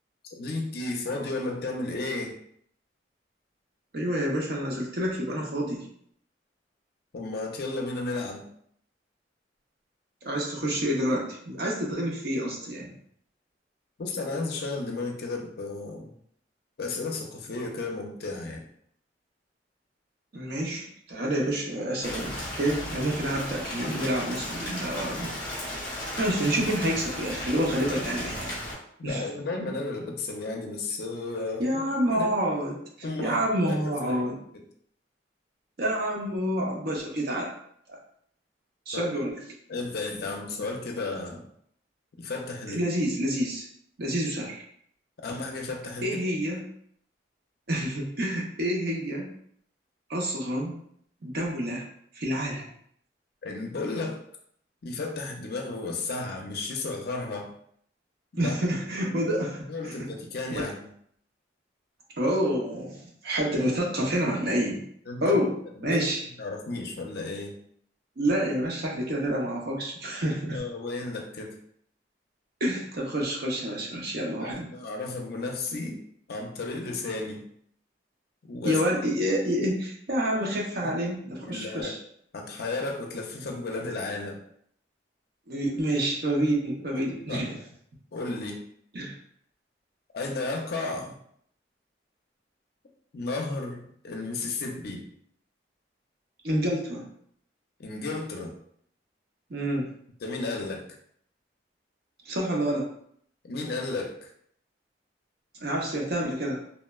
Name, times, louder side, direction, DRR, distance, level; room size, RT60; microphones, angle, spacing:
voice 1, 0.4-2.3 7.1-8.4 14.0-16.1 16.8-18.6 29.0-32.3 33.0-34.2 38.9-39.0 39.7-41.5 42.2-42.8 45.2-46.2 53.4-54.2 54.8-57.5 58.4-58.5 59.0-59.3 59.7-60.9 65.1-65.4 65.8-66.0 66.4-67.5 70.5-71.6 74.2-76.0 76.3-77.4 78.5-78.8 80.8-81.0 81.2-81.9 82.3-84.4 86.9-87.5 88.1-88.6 90.1-91.2 93.1-95.1 97.8-98.5 100.2-100.9 103.4-104.3, left 3 dB, 55° left, 1 dB, 0.4 m, -33 dB
voice 2, 3.9-5.9 10.2-12.9 20.3-25.3 26.2-28.6 29.0-29.2 31.6-32.8 33.2-34.4 35.8-37.5 37.9-38.0 38.9-39.4 42.7-43.7 44.0-44.6 46.0-46.7 47.7-49.3 50.1-50.7 51.2-51.9 52.2-52.7 58.3-60.1 60.6-60.7 62.2-64.8 65.2-65.5 65.8-66.2 68.2-70.6 72.6-74.7 78.6-82.0 85.5-87.5 88.9-89.1 96.4-97.1 99.5-99.9 102.3-102.9 105.6-106.6, equal, 55° right, -2 dB, 0.6 m, -28 dB
Rain, 22.0-28.7, left 1 dB, 25° left, 0.8 m, -35 dB
3.0 x 2.1 x 2.2 m, 0.66 s
head